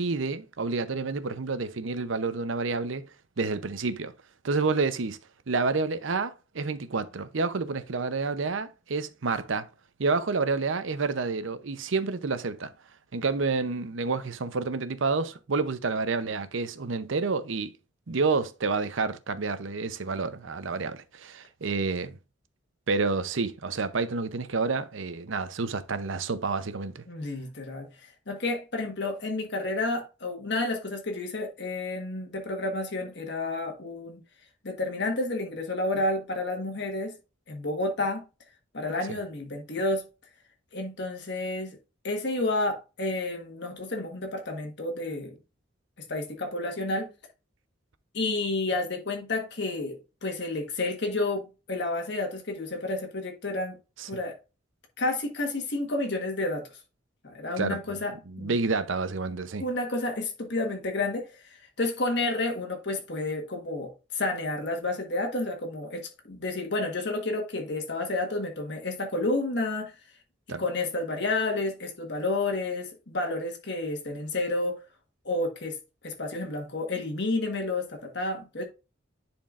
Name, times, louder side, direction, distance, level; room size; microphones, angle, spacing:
voice 1, 0.0-3.1 3.4-4.1 4.4-5.2 5.5-9.7 10.0-12.7 13.1-17.7 18.1-22.2 22.9-27.0 54.0-54.1 57.6-59.6 70.5-70.6, right 4 dB, 75° right, 0.7 m, -29 dB
voice 2, 27.1-34.2 34.6-37.1 37.5-38.2 38.7-40.0 40.7-41.8 42.0-45.4 46.1-47.1 48.1-53.8 54.0-54.3 55.0-56.7 57.2-58.5 59.6-61.3 61.8-70.0 70.6-74.8 75.2-75.8 76.0-78.6, left 2 dB, 60° left, 1.4 m, -30 dB
10.5 x 4.5 x 2.5 m
head